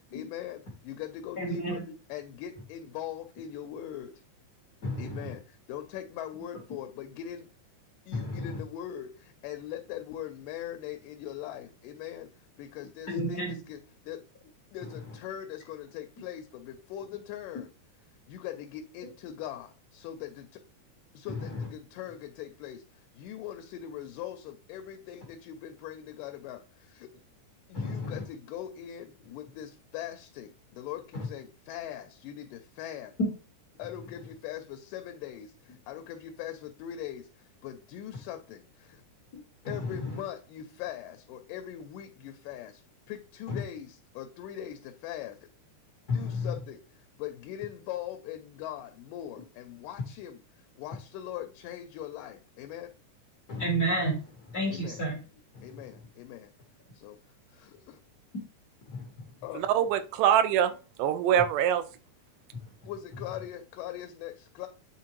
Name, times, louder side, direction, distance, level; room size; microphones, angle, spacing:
voice 1, 0.1-1.8 2.1-4.1 5.0-7.5 8.1-12.3 12.6-13.8 14.0-14.2 14.7-17.7 18.3-20.6 21.1-27.1 27.7-33.2 33.8-39.0 39.7-45.5 46.1-46.8 47.2-50.4 50.8-52.9 54.7-55.0 55.6-56.5 56.9-57.2 57.5-58.0 59.4-59.7 62.9-64.7, left 11 dB, 85° left, 2.2 m, -41 dB
voice 2, 1.4-1.8 4.8-5.3 8.1-8.6 13.1-13.6 21.3-21.7 27.7-28.2 31.1-31.3 33.2-33.3 39.6-40.2 43.5-43.6 46.1-46.6 53.5-55.2 55.5-55.8 58.9-59.3, equal, 70° left, 0.8 m, -31 dB
voice 3, 59.6-60.7 61.0-61.8, right 10 dB, 90° right, 2.2 m, -24 dB
8.7 x 3.7 x 3.0 m
omnidirectional pair, 3.7 m